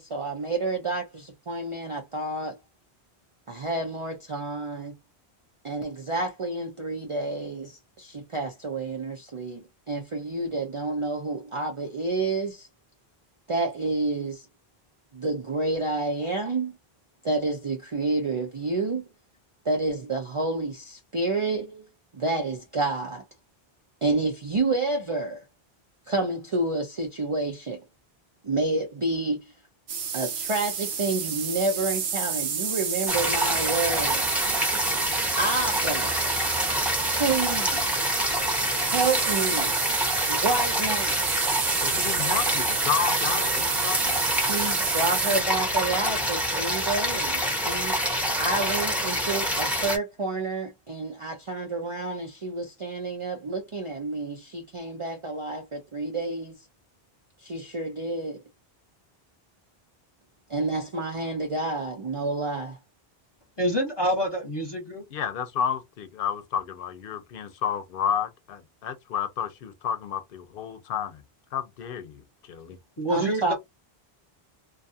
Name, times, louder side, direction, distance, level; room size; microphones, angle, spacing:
voice 1, 0.0-2.6 3.5-5.0 5.6-12.7 13.5-14.4 15.1-16.7 17.2-19.0 19.6-21.9 22.1-23.2 24.0-25.4 26.1-27.8 28.4-29.4 30.1-34.5 35.4-36.2 37.1-38.1 38.9-39.7 40.3-41.3 44.4-48.1 48.4-56.6 57.4-58.4 60.5-62.8 73.1-73.5, right 3 dB, 40° right, 0.5 m, -29 dB
sound 1, 29.9-45.4, right 7 dB, 85° right, 1.0 m, -30 dB
sound 2, 33.1-50.0, equal, ahead, 0.8 m, -27 dB
voice 2, 41.8-44.4 65.1-71.2 71.5-72.8, left 8 dB, 65° left, 0.8 m, -31 dB
voice 3, 63.6-65.0 73.0-73.5, equal, 25° left, 1.0 m, -27 dB
2.6 x 2.4 x 2.6 m
omnidirectional pair, 1.0 m